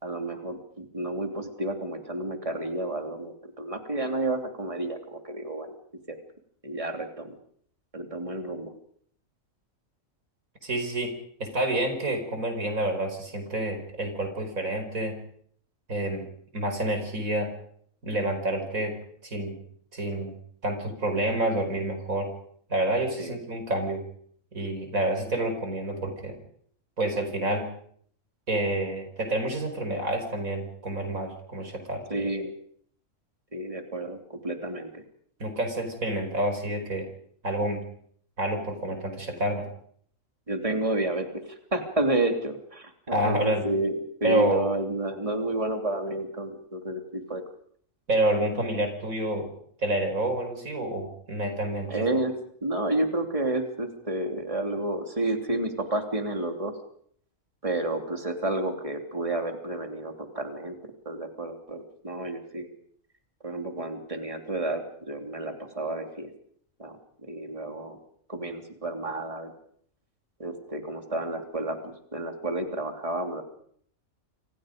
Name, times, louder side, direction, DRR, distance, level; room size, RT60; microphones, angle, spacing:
voice 1, 0.0-5.8 6.1-6.2 6.6-7.3 7.9-8.7 23.2-23.4 32.1-32.5 33.5-35.0 40.5-47.4 51.9-52.3 52.6-56.7 57.6-62.7 63.4-66.3 66.8-68.0 68.3-69.5 70.4-73.4, right 2 dB, 25° right, 4 dB, 3.2 m, -31 dB
voice 2, 10.6-11.1 11.4-15.1 15.9-16.2 16.5-17.5 18.0-18.9 19.2-19.6 19.9-20.4 20.6-22.3 22.7-24.0 24.5-26.4 27.0-27.7 28.5-32.0 35.4-37.1 37.4-37.8 38.4-39.7 43.1-43.7 44.2-44.6 48.1-49.5 49.8-51.9, right 1 dB, 85° right, 6 dB, 5.5 m, -28 dB
29.0 x 26.0 x 5.3 m, 0.64 s
omnidirectional pair, 1.4 m